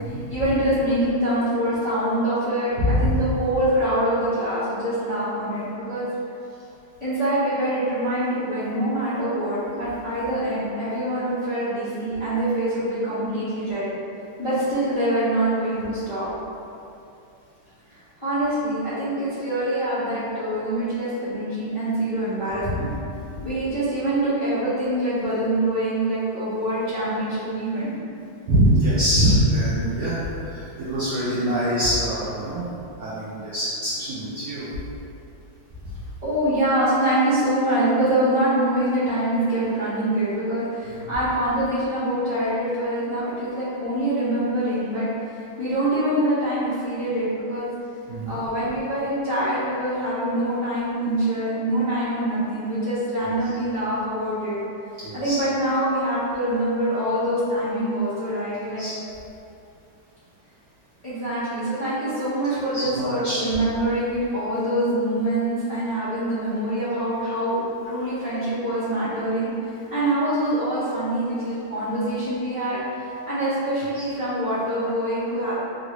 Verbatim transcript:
Even just making them for sound of it, I think the whole crowd of the class would just laugh on it because inside we were determined to win no matter what. At either end, everyone felt dizzy and their face would be completely red. But still, they were not going to stop. Honestly, I think kids really have that uh, limitless energy and zero embarrassment. We just even took everything like balloon blowing, like a world championship event. Yes, and yeah, it was really nice, uh, you know, having this discussion with you. Oh yeah, so thank you so much because I was not knowing the time is kept running it because our conversation about childhood felt now it is like only remembering, but we don't even know the time exceeded it because uh, when we were in child we were having no time on chill, no time on nothing. We just randomly laugh about it. I think, but Yes, now we have to remember all those timing also, right? Like yes. exactly. So thank you so much Thank for you so this, for much. remembering it, all those moments and having the memory about how truly friendship was mattering and how it was all funny little conversation we had and especially from water growing to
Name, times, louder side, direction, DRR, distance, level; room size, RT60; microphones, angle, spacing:
voice 1, 0.0-6.1 7.0-13.9 14.4-16.3 17.9-22.9 23.4-27.9 36.2-45.1 45.6-47.7 48.2-54.6 55.1-58.8 61.0-69.5 69.9-75.5, right 1 dB, 20° left, -15 dB, 1.0 m, -24 dB
voice 2, 2.8-3.1 22.6-22.8 28.5-32.7 33.0-34.7 40.9-41.0 48.1-48.4 53.2-53.3 55.0-55.4 58.8-58.9 62.7-63.4 73.9-74.0, equal, 75° right, -9 dB, 0.8 m, -23 dB
3.7 x 2.5 x 2.9 m, 2.6 s
omnidirectional pair, 2.2 m